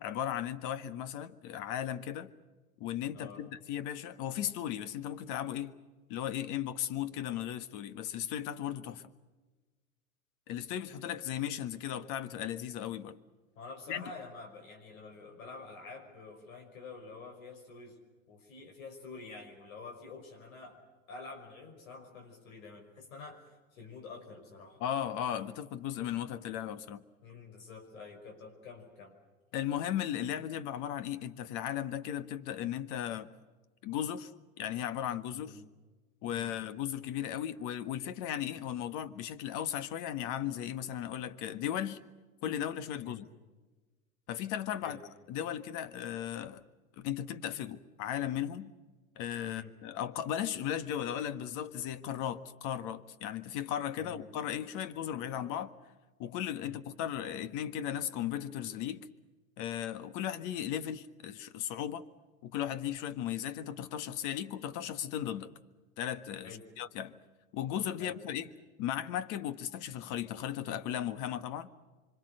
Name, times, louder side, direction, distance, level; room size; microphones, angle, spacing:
voice 1, 0.0-2.3 2.8-5.7 6.1-9.1 10.5-13.2 13.9-14.0 24.8-27.0 29.5-33.3 33.8-34.3 34.6-35.6 36.2-42.0 42.4-43.3 44.3-45.0 45.3-46.6 47.0-48.7 49.1-55.7 56.2-59.1 59.6-62.1 62.4-65.5 66.0-67.2 67.5-68.5 68.8-71.7, left 10 dB, 45° left, 1.6 m, -36 dB
voice 2, 13.6-18.0 18.3-20.8 21.1-24.8 27.2-29.2 35.3-35.7 36.3-36.7 43.0-43.3 44.8-45.0 49.5-49.7 54.0-54.3 56.6-56.8 66.4-66.7 68.0-68.2, left 4 dB, 75° left, 5.6 m, -48 dB
25.5 x 25.5 x 6.7 m
hypercardioid pair, 105°, 42 cm